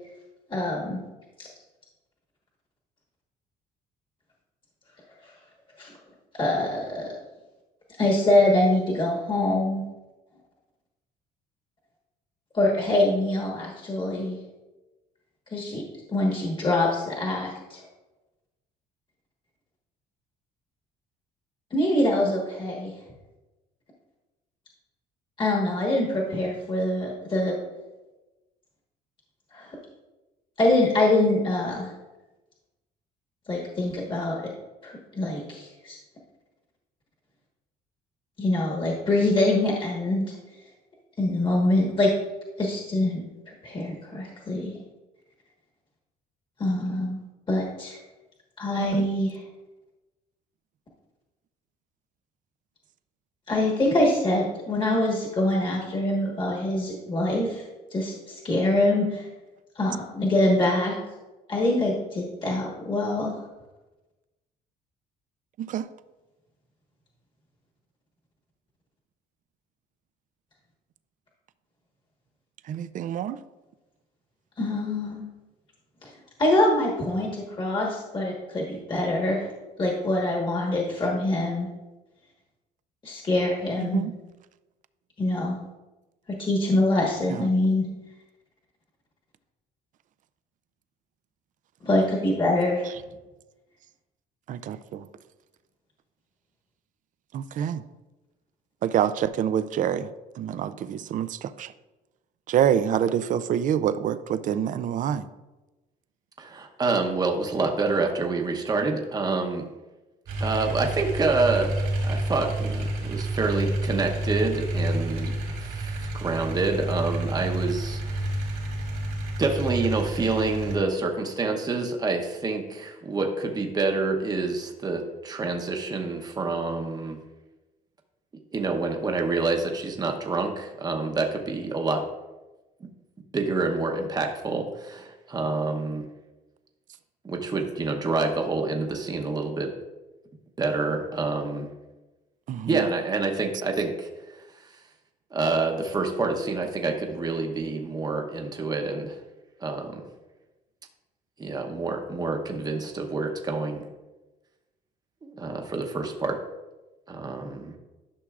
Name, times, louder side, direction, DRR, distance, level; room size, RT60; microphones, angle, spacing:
voice 1, 0.5-1.0 1.4-1.5 5.2-5.3 5.8-5.9 6.3-7.1 8.0-9.8 12.5-14.4 15.5-15.8 16.1-17.8 21.7-22.9 25.4-27.5 29.5-29.8 30.6-31.9 33.5-34.4 34.8-36.0 38.4-40.2 41.2-42.1 42.6-43.2 43.5-44.7 46.6-47.2 47.5-48.0 48.6-49.4 53.5-59.3 59.7-60.9 61.5-63.3 74.6-75.2 76.0-76.1 76.4-79.5 79.8-81.7 83.0-84.1 85.2-85.6 86.4-87.8 91.8-92.9, left 1 dB, 30° left, -2 dB, 1.4 m, -24 dB
voice 2, 72.7-73.4 83.8-84.1 87.3-87.4 94.5-95.0 97.3-97.8 98.8-100.1 100.4-101.3 101.6-101.7 102.5-105.2 142.5-142.7, right 9 dB, 50° right, 13 dB, 0.4 m, -26 dB
voice 3, 106.4-109.6 110.4-118.5 119.4-127.2 128.5-132.0 132.8-132.9 133.3-136.1 137.2-139.7 140.6-141.7 142.6-144.1 145.3-149.2 149.6-150.0 151.4-153.8 155.2-156.4 157.1-157.8, right 3 dB, 25° right, 3 dB, 0.8 m, -27 dB
sound 1, 110.3-120.7, right 1 dB, 80° right, 2.5 m, -29 dB
11.5 x 6.0 x 2.4 m, 1.1 s
cardioid pair, 110°, 17 cm